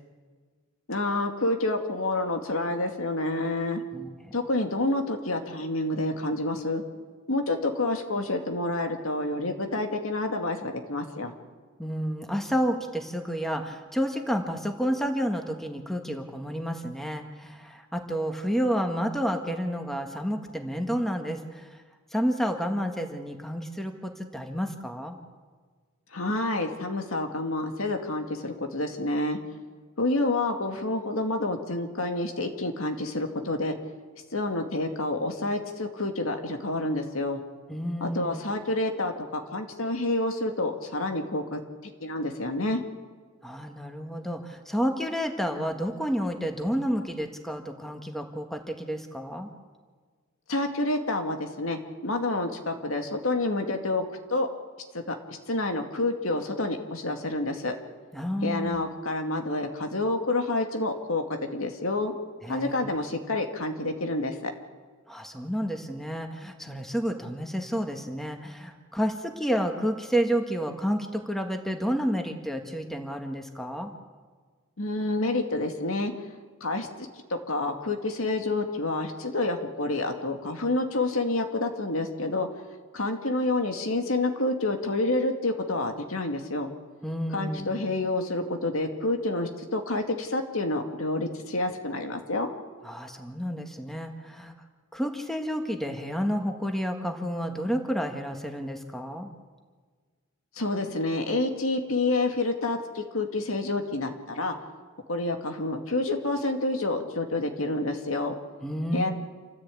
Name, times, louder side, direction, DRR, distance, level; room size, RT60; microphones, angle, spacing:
voice 1, 0.9-3.8 4.3-6.8 7.3-11.3 26.1-29.4 30.0-33.8 34.3-37.4 38.0-41.6 42.0-42.8 50.5-54.0 54.3-54.5 55.1-57.7 58.4-61.2 61.5-62.1 62.5-64.5 74.8-76.1 76.6-82.5 82.9-86.7 87.3-92.5 100.6-104.6 105.1-108.3 108.9-109.1, left 2 dB, 85° left, 4 dB, 2.3 m, -28 dB
voice 2, 3.9-4.3 11.8-21.8 22.1-25.2 37.7-38.4 43.4-49.5 58.1-58.8 62.4-63.0 65.1-73.9 87.0-87.7 92.8-94.5 94.9-99.3 108.6-109.1, equal, ahead, 4 dB, 1.7 m, -30 dB
28.0 x 14.5 x 8.6 m, 1.5 s
head